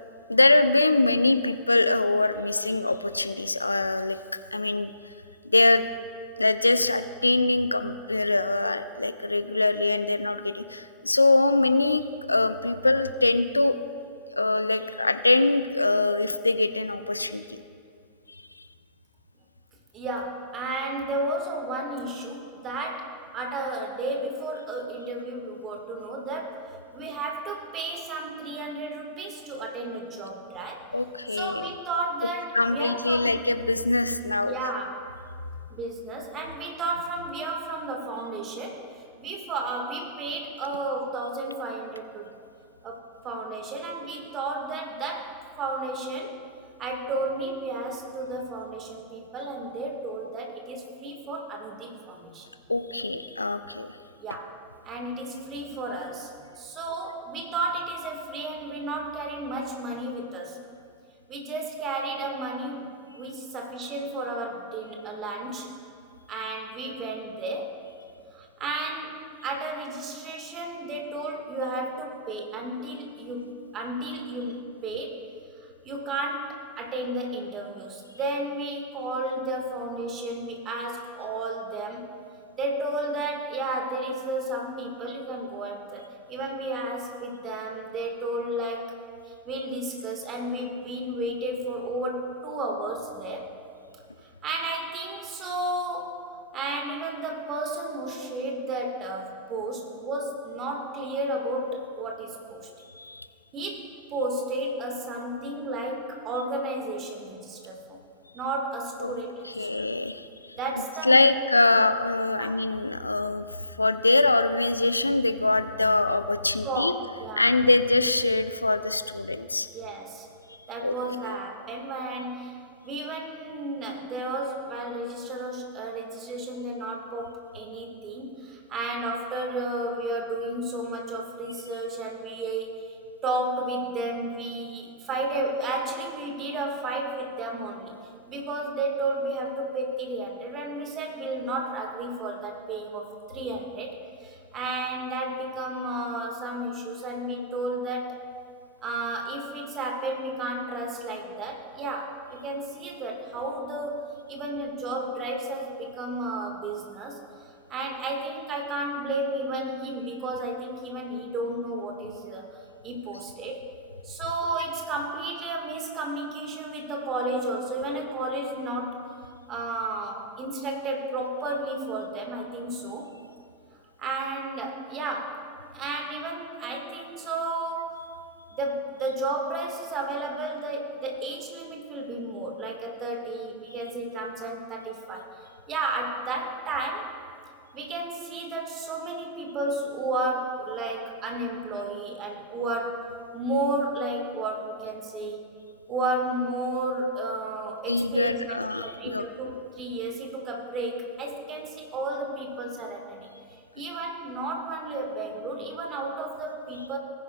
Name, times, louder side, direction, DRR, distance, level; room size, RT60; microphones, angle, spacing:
voice 1, 0.3-4.2 4.5-4.9 5.4-5.9 6.4-13.8 14.3-17.6 30.9-31.7 32.5-34.5 52.7-53.9 103.0-103.3 109.0-109.1 109.6-110.3 111.0-113.4 113.8-116.9 117.4-119.7 120.8-120.9 197.9-199.2, left 2 dB, 80° left, 12 dB, 0.4 m, -23 dB
voice 2, 19.9-26.6 26.9-30.8 31.3-33.4 34.5-35.1 35.7-42.3 42.8-46.4 46.8-52.4 54.2-54.5 54.8-60.6 61.3-65.7 66.3-67.8 68.3-75.2 75.8-82.1 82.6-88.9 89.2-93.5 94.4-102.7 103.5-108.0 108.3-109.9 110.6-111.3 112.3-112.5 116.6-117.6 119.7-120.3 120.7-132.9 133.2-138.0 138.3-143.9 144.2-148.2 148.8-154.0 154.3-157.2 157.7-163.6 164.0-169.1 169.5-173.1 174.0-175.4 175.7-178.1 178.5-185.3 185.7-187.1 187.7-195.5 195.9-203.3 203.7-207.0, right 2 dB, 30° right, 2 dB, 1.7 m, -32 dB
18.5 x 10.0 x 2.3 m, 2.4 s
figure-of-eight pair, 90°, 0 cm